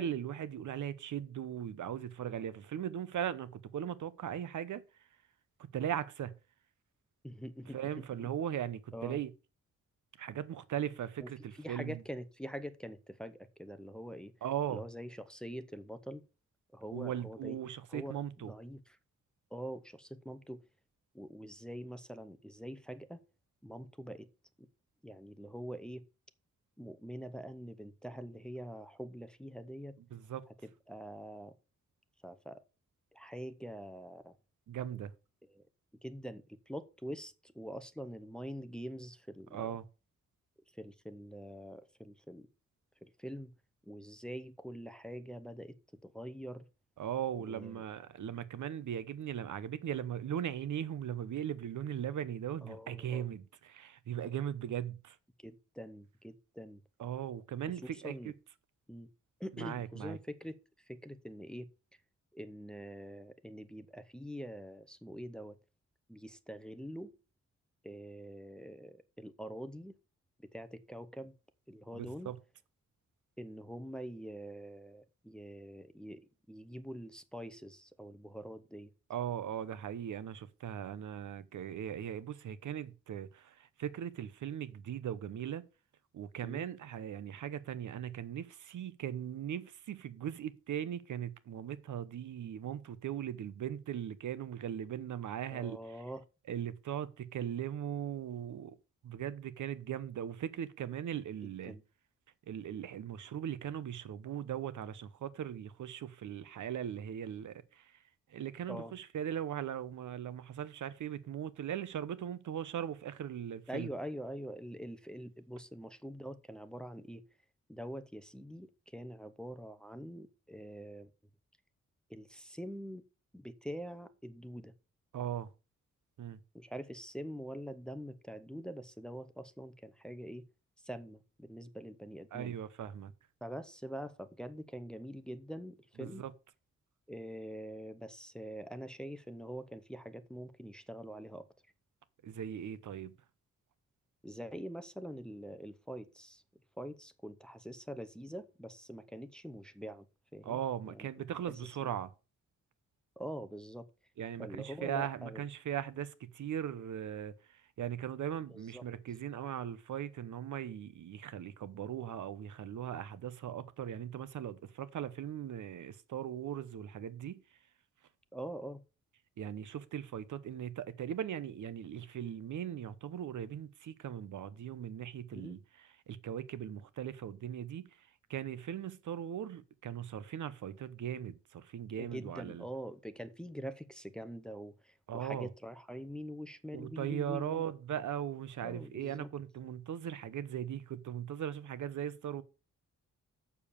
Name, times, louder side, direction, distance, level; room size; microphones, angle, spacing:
voice 1, 0.0-4.8 5.7-6.3 7.7-9.3 10.2-12.0 14.4-14.8 16.9-18.5 30.1-30.4 34.7-35.1 39.5-39.8 47.0-55.2 57.0-58.2 59.6-60.2 71.9-72.4 79.1-85.6 86.1-95.8 96.5-98.8 99.0-101.7 102.5-108.0 108.3-113.9 125.1-125.5 126.2-126.4 132.3-133.1 136.0-136.3 142.2-143.2 150.4-152.1 154.2-167.4 169.4-175.6 176.1-182.7 185.1-185.5 186.7-192.4, right 10 dB, 80° right, 0.9 m, -39 dB
voice 2, 7.2-7.8 8.9-9.2 11.2-11.3 11.6-14.3 14.7-16.2 16.7-17.6 17.9-19.0 19.5-20.6 21.1-23.2 23.6-24.3 24.6-24.7 25.0-26.0 26.8-30.0 30.6-31.5 32.2-32.6 33.1-34.4 35.5-35.6 36.0-39.8 40.7-42.5 43.0-43.5 43.9-45.8 46.0-46.6 47.4-47.8 52.6-53.3 55.4-56.8 57.7-58.3 58.9-59.1 59.4-61.7 62.3-65.6 66.1-67.1 67.8-69.9 70.4-71.3 71.7-72.3 73.4-78.9 86.4-86.7 95.5-96.2 101.4-101.8 108.7-109.0 113.7-117.3 117.7-121.1 122.1-123.0 123.3-124.7 126.5-130.4 130.8-132.5 133.4-136.2 137.1-141.5 144.2-146.4 146.8-150.1 150.3-150.6 150.8-151.1 151.5-151.9 153.2-153.9 154.4-155.4 158.5-158.8 168.3-168.8 175.3-175.6 181.9-187.6 188.6-189.3, equal, 5° left, 0.7 m, -45 dB
7.1 x 6.9 x 7.0 m
wide cardioid pair, 155°, 30 cm